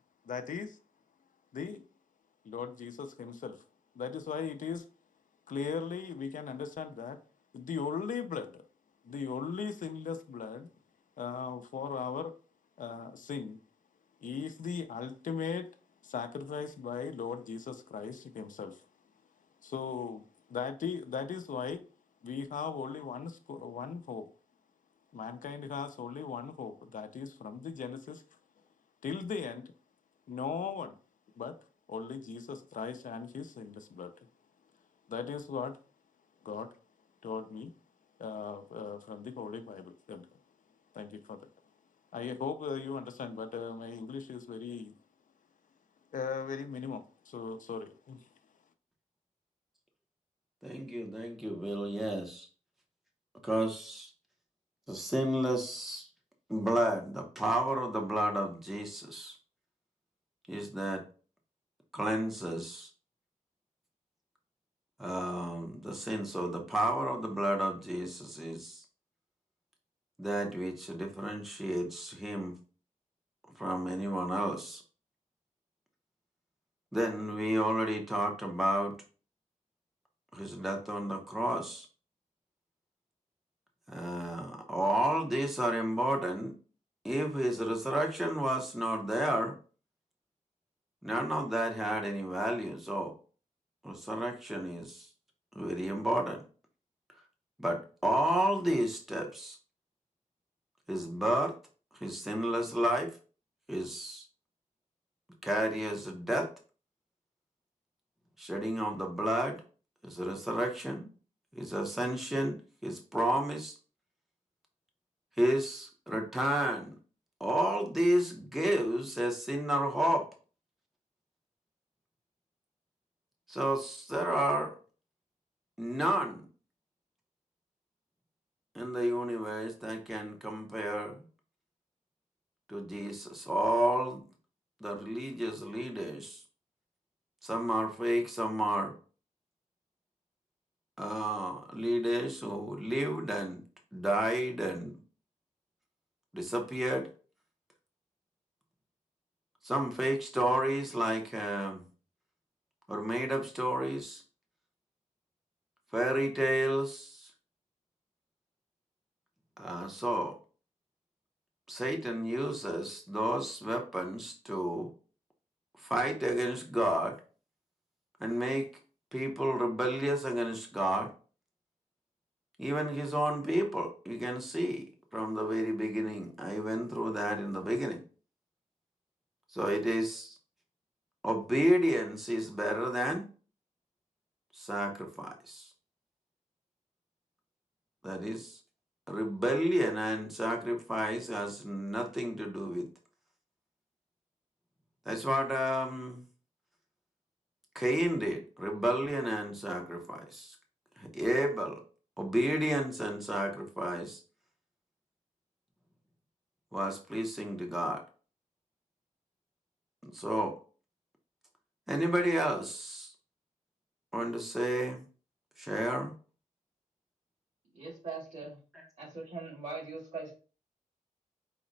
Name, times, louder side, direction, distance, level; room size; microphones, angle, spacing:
voice 1, 0.2-0.8 1.5-1.8 2.4-3.6 3.9-4.8 5.5-7.2 7.5-8.6 9.0-10.7 11.2-12.3 12.8-13.6 14.2-15.7 16.0-18.8 19.6-21.9 22.2-24.3 25.1-28.2 29.0-29.7 30.3-30.9 31.4-31.5 31.9-34.1 35.1-35.8 36.4-36.7 37.2-37.7 38.2-40.3 40.9-41.5 42.1-44.9 46.1-48.3, left 6 dB, 75° left, 0.5 m, -38 dB
voice 2, 50.6-52.5 53.4-54.1 54.9-56.1 56.5-59.4 60.5-61.0 61.9-62.9 65.0-68.8 70.2-72.5 73.6-74.8 76.9-78.9 80.3-81.9 83.9-86.5 87.0-89.5 91.0-93.1 93.8-95.1 95.5-96.4 97.6-99.6 100.9-101.5 102.0-103.1 103.7-104.2 105.4-106.5 108.4-109.6 110.0-111.1 111.5-113.8 115.4-117.0 117.4-120.3 123.5-124.8 125.8-126.4 128.7-131.2 132.7-134.2 134.8-136.4 137.4-139.0 141.0-143.6 143.9-145.0 146.3-147.1 149.6-151.8 152.9-154.2 155.9-157.3 159.6-160.4 161.7-164.9 165.8-167.2 168.2-168.7 169.1-171.1 172.6-174.9 175.1-178.0 179.5-180.4 181.2-183.3 184.5-185.7 188.0-188.6 189.1-192.9 195.1-196.2 197.7-200.6 201.0-201.8 202.2-204.2 206.7-208.0 210.0-210.6 211.9-213.1 214.1-215.0 215.6-216.1 218.7-218.8, right 1 dB, ahead, 0.6 m, -31 dB
voice 3, 217.7-218.6 219.0-220.3, right 4 dB, 60° right, 2.0 m, -41 dB
4.9 x 2.1 x 3.8 m
wide cardioid pair, 150°, 14 cm